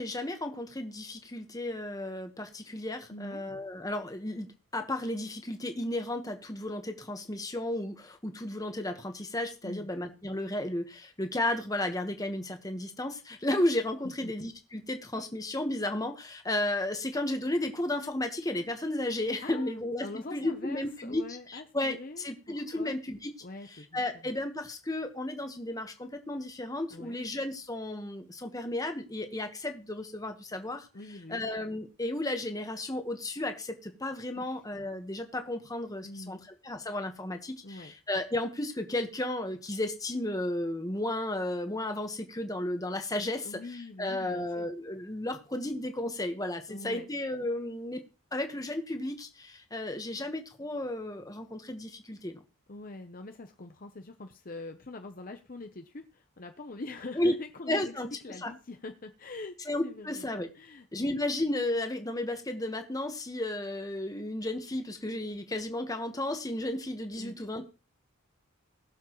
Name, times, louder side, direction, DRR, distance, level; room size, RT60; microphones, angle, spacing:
voice 1, 0.0-21.2 21.5-23.3 23.7-30.9 31.3-36.4 36.6-48.0 48.3-52.4 57.2-57.3 57.7-58.1 58.4-58.5 59.7-60.5 60.9-67.6, left 1 dB, 15° left, 6 dB, 1.2 m, -33 dB
voice 2, 3.1-3.4 9.6-9.9 14.0-14.3 19.4-22.9 23.4-24.3 26.9-27.2 30.9-31.4 34.4-34.5 36.0-36.5 37.6-37.9 43.4-44.7 46.7-47.1 52.7-57.9 58.2-59.6 59.8-60.3 60.5-61.1 67.2-67.4, left 2 dB, 40° left, 7 dB, 0.7 m, -44 dB
20.5 x 7.1 x 3.1 m, 0.33 s
head